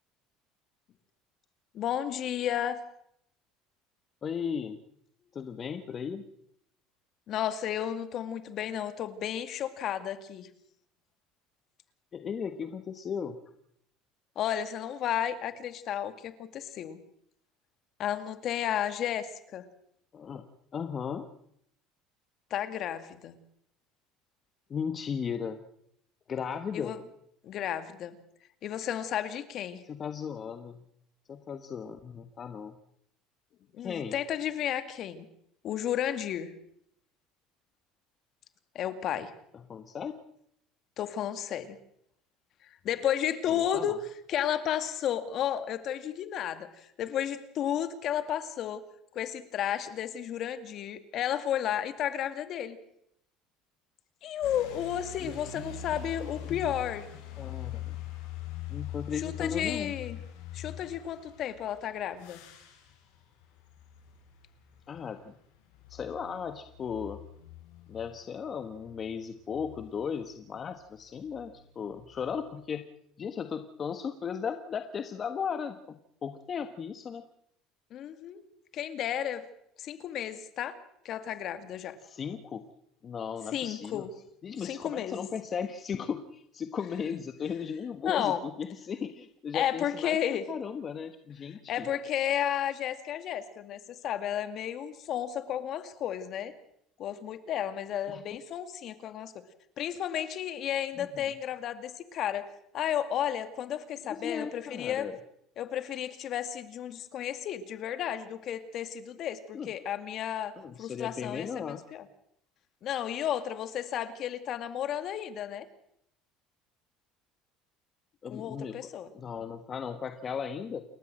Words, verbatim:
Bom dia. Oi, tudo bem por aí? Nossa, eu não tô muito bem, não. Eu tô bem chocada aqui. E e aí, o que aconteceu? Olha, você não vai acreditar o que aconteceu. Ah, não tem a Jéssica? Ah, Aham, Tá grávida. mentira. E Grávida? vo... Grávida. E você não sabe de Você quem? tá zoando. Você tá zoando, não tá não. Hum, Tenta Quem? adivinhar quem. O Jurandir é o pai. Tá falando sério? Tô falando sério. Depois de Então tá tudo bom. que ela passou, ó, eu tô indignada. Depois de tudo que ela passou com esse traste desse Jurandir, ela foi lá e tá grávida dele. Ou assim, você não sabe o pior. Cara, não tô Chuta acreditando não. de. Chuta de quanto tempo ela tá grávida? Ah, sei lá, tipo, deve ser um mês e pouco, dois, no máximo, assim, né? Tipo, chorando porque, gente, eu tô tão surpreso, deve, deve ter sido agora, pouco tempo, isso, né? Uhum. Quem dera, cinco meses, tá? Que ela tá grávida já. Cinco? Não, não é Cinco. possível. Gente, mas Cinco como é que você não meses. percebe cinco, cinco meses? Eu tô rindo de nervoso, porque Não, assim, eu já é tenho sinais pra porque. caramba, né? Tipo, É gente, porque a Jéssica é a Jéssica, né? Você sabe, ela é meio sonsa com algumas coisas, né? Gosto muito dela, mas ela é bem sonsinha com algumas coisas. Principalmente e ainda ter uhum. engravidado desse cara. Ah, eu, olha, quando eu fiquei Pois sabendo, eu é, preferia, cara. eu preferia que tivesse sido de um desconhecido, de verdade, do que ter sido desse, porque Não, a minha não, seria bem frustração ia ser menos melhor. pior. Não, e outra, você sabe que ele tá namorando ainda, né? Com outra pessoa. Não, não tá não. Com aquela ainda?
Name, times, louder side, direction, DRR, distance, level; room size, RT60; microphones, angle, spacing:
voice 1, 1.7-2.8 7.3-10.5 14.4-17.0 18.0-19.3 19.5-19.6 22.5-23.4 26.7-27.0 27.4-28.2 28.6-29.8 33.7-35.3 35.6-36.5 38.7-39.3 41.0-41.8 42.6-44.0 44.3-48.8 49.1-52.8 54.2-57.1 59.2-60.2 60.5-62.4 77.9-78.4 78.7-79.5 79.8-80.8 81.0-82.0 83.5-84.1 84.6-85.2 88.0-88.4 89.5-90.4 91.7-96.5 97.0-99.3 99.8-102.5 102.7-105.1 105.6-110.5 110.8-112.1 112.8-115.7 118.3-119.1, left 10 dB, 50° left, 10 dB, 2.2 m, -33 dB
voice 2, 4.2-4.8 5.3-6.2 12.1-13.4 20.1-20.5 20.7-21.3 24.7-25.6 26.3-27.0 29.8-30.8 31.3-32.8 33.8-34.1 39.7-40.1 43.5-44.0 55.2-55.8 56.4-56.8 57.4-58.0 58.7-59.9 64.9-65.3 65.9-67.2 67.9-72.9 73.2-77.2 82.0-82.6 83.0-84.1 84.4-90.2 90.5-91.9 98.1-98.2 101.0-101.2 104.0-105.2 109.5-109.7 110.6-111.8 118.2-120.8, left 7 dB, 35° left, 8 dB, 1.4 m, -36 dB
sound 1, 54.4-70.4 71.2-72.5, left 10 dB, 85° left, 6.2 m, -44 dB
29.0 x 13.5 x 7.8 m, 0.73 s
cardioid pair, 125°, 0 cm